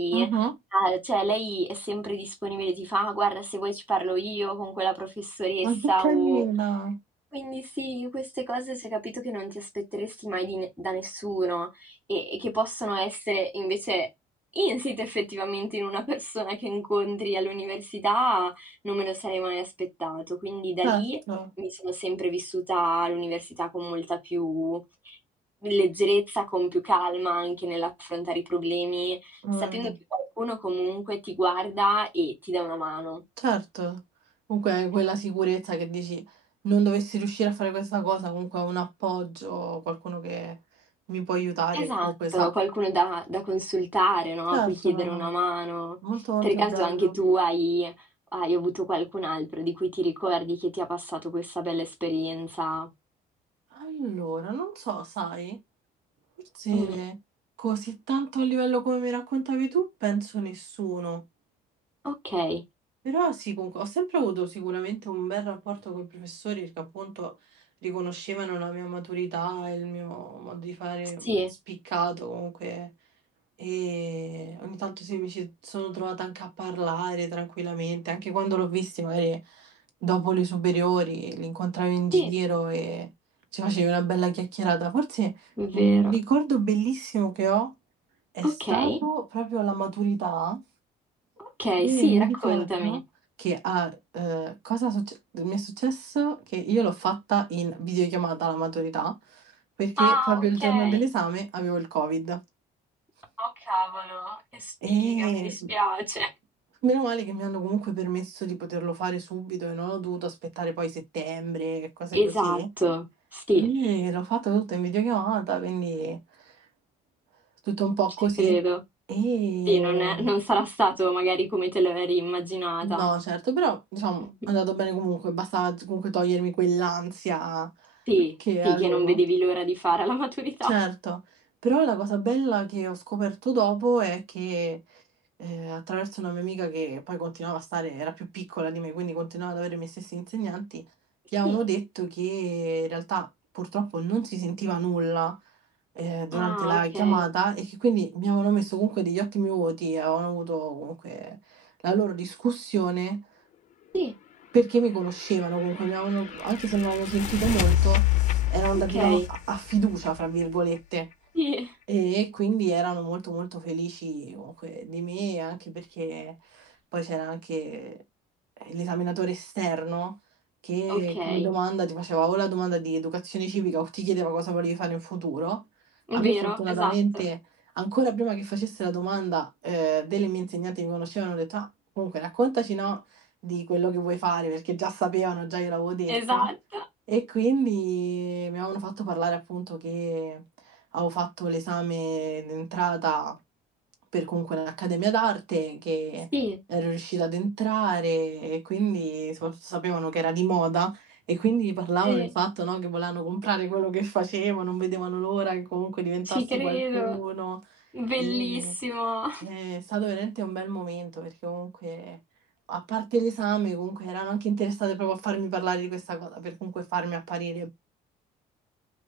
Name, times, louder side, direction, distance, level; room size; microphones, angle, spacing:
voice 1, 0.1-0.6 5.6-7.0 20.8-21.5 29.4-29.9 33.4-34.0 34.5-36.2 36.6-40.6 41.1-42.5 44.5-45.3 46.0-47.2 53.7-55.6 56.6-57.2 57.6-61.2 63.0-67.3 67.8-71.3 71.9-72.9 73.6-79.7 80.0-83.1 83.5-85.3 85.7-87.7 88.3-90.6 91.8-93.0 93.4-99.2 99.8-102.4 104.8-105.7 106.8-112.7 113.6-116.2 117.7-118.5 119.1-120.3 122.8-127.7 128.5-129.2 130.7-131.2 131.6-134.8 135.4-140.8 141.3-143.3 143.5-145.4 146.0-151.4 151.8-153.2 154.5-158.0 158.5-159.2 159.5-161.1 161.9-166.6 166.9-168.0 168.6-170.1 170.6-175.6 176.1-177.4 177.8-181.7 182.0-183.0 183.4-186.5 187.1-190.4 190.9-193.4 194.1-196.3 196.7-201.0 201.3-207.6 208.2-208.7 209.4-212.2 212.7-217.7, right 6 dB, 85° right, 1.0 m, -28 dB
voice 2, 0.7-6.5 7.3-14.1 14.5-21.2 21.6-25.2 25.6-29.4 29.7-33.2 41.7-46.0 46.4-47.9 48.3-52.9 56.7-57.0 62.0-62.6 71.2-71.5 82.1-82.3 85.6-86.1 88.4-89.0 91.4-93.0 100.0-101.0 103.4-106.3 112.1-113.1 113.3-113.7 118.4-118.8 119.7-123.1 124.2-124.3 128.1-128.3 128.6-130.7 141.4-141.6 146.3-147.3 153.9-154.1 158.9-159.3 161.3-161.7 170.9-171.5 176.1-177.2 186.1-186.8 196.3-196.6 202.0-202.3 206.2-207.2 207.9-209.5, right 1 dB, 10° right, 1.4 m, -27 dB
sound 1, 155.0-160.8, left 13 dB, 45° left, 0.4 m, -27 dB
3.0 x 2.2 x 3.9 m
cardioid pair, 110°, 17 cm